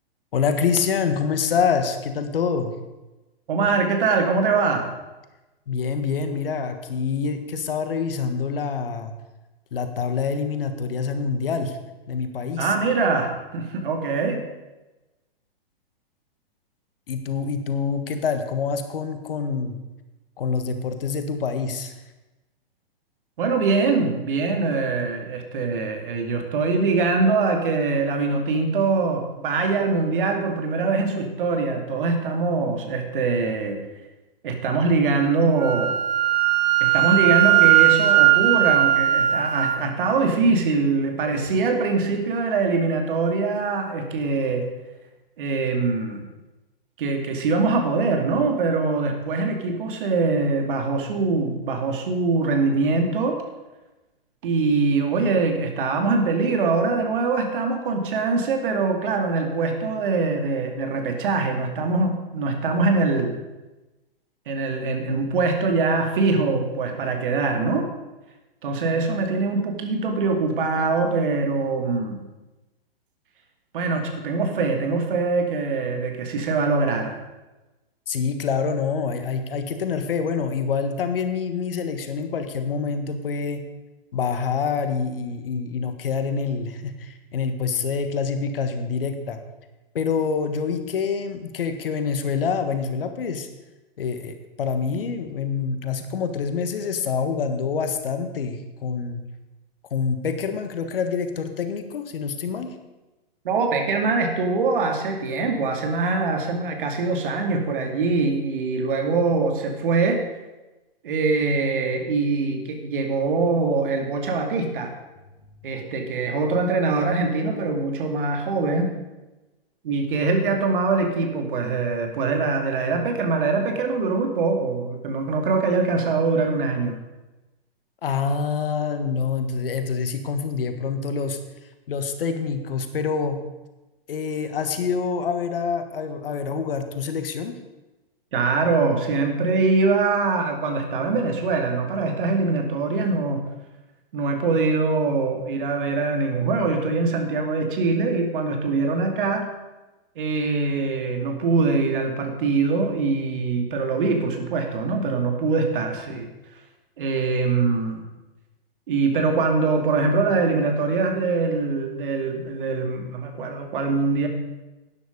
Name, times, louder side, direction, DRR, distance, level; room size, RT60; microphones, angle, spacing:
voice 1, 0.3-2.7 5.7-9.1 9.7-11.8 12.1-12.7 17.1-19.8 20.4-21.9 78.1-83.6 84.1-89.4 89.9-93.5 94.0-99.2 99.9-102.7 128.0-131.4 131.9-133.4 134.1-137.5, left 5 dB, 65° left, 8 dB, 1.7 m, -26 dB
voice 2, 3.5-4.9 12.6-14.4 23.4-33.8 34.4-35.9 36.8-44.7 45.4-46.2 47.0-53.4 54.4-63.4 64.5-67.9 68.6-72.2 73.7-77.1 103.4-110.2 111.0-114.9 115.6-118.9 119.8-126.9 138.3-143.4 144.1-149.5 150.2-156.3 157.0-158.0 158.9-164.3, right 4 dB, 60° right, 4 dB, 2.5 m, -23 dB
Wind instrument woodwind instrument, 35.6-39.8, right 14 dB, 40° right, 1.3 m, -18 dB
12.0 x 9.9 x 5.3 m, 1.1 s
hypercardioid pair, 125°, 30 cm